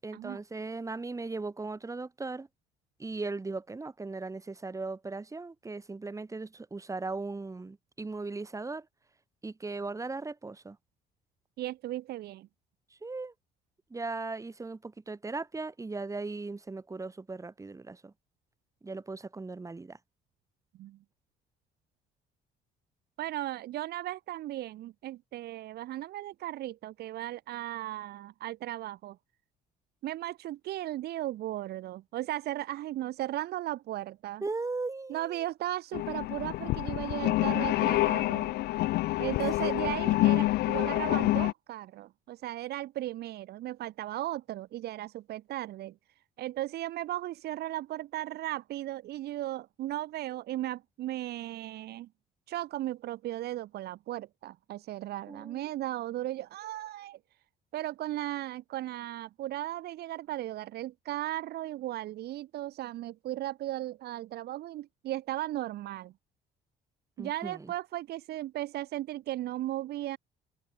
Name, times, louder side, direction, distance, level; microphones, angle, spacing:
voice 1, 0.0-2.5 3.0-8.9 9.4-10.8 12.9-13.3 13.9-18.1 18.8-20.0 34.4-35.5 55.3-55.7 67.2-67.7, right 3 dB, 20° right, 7.6 m, -38 dB
voice 2, 11.6-12.5 20.8-21.0 23.2-29.2 30.0-34.4 35.1-38.5 39.2-45.9 46.4-52.1 52.5-57.2 57.7-66.1 67.2-70.2, right 14 dB, 70° right, 3.3 m, -36 dB
sound 1, 35.9-41.5, left 17 dB, 75° left, 0.6 m, -27 dB
cardioid pair, 110°, 17 cm